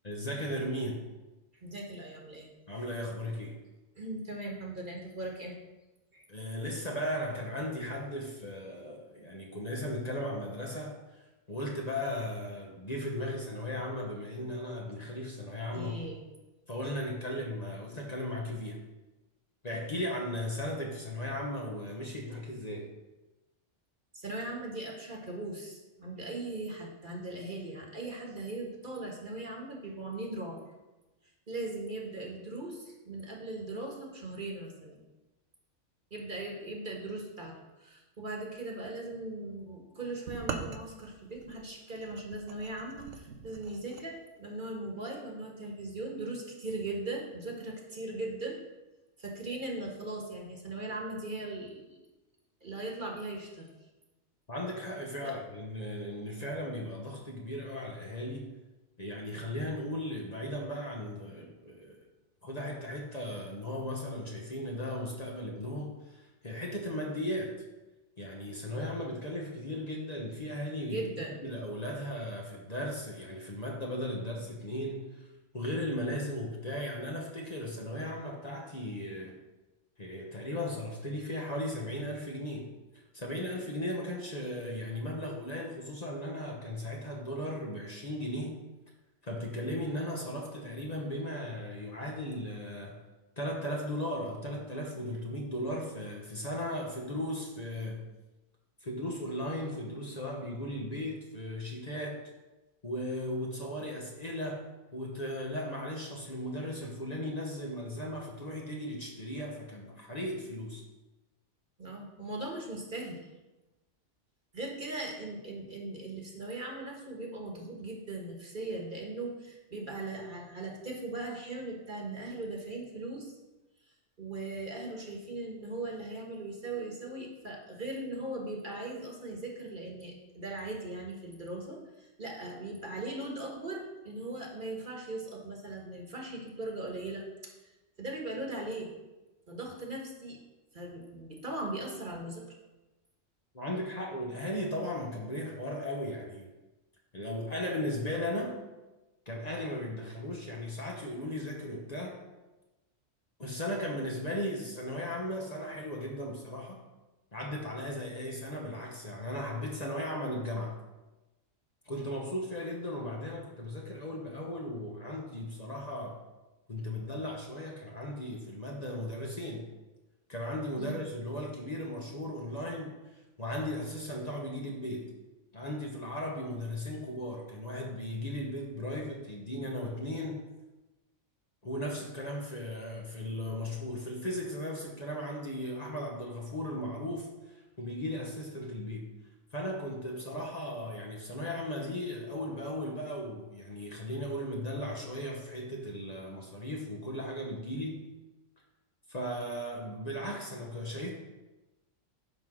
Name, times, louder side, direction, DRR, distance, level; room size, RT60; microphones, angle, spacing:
voice 1, 0.0-1.1 2.7-3.6 6.3-16.0 16.7-18.8 19.6-22.9 54.5-58.5 59.0-62.0 62.4-67.6 68.2-75.3 75.5-79.4 80.0-82.7 83.1-88.6 89.2-93.0 93.4-98.0 98.8-102.3 102.8-110.8 143.5-146.5 147.1-148.6 149.3-152.2 153.4-156.8 157.3-160.8 161.8-166.2 166.7-169.7 170.3-175.1 175.5-180.5 181.6-189.1 189.5-198.1 199.1-201.1, left 1 dB, 35° left, -1 dB, 1.1 m, -36 dB
voice 2, 1.6-2.5 3.9-5.5 6.1-6.2 15.7-16.2 24.1-30.6 31.5-35.0 36.1-37.5 37.8-48.6 49.2-52.0 52.6-53.7 55.2-55.4 70.9-71.4 111.8-113.2 114.5-123.3 124.2-137.5 138.0-138.9 139.5-140.4 140.7-142.4 170.8-171.0, right 2 dB, 40° right, 0 dB, 1.6 m, -39 dB
stone on stone, 40.3-44.1, right 5 dB, 80° right, 1.1 m, -42 dB
10.0 x 3.8 x 6.1 m, 1.1 s
omnidirectional pair, 1.3 m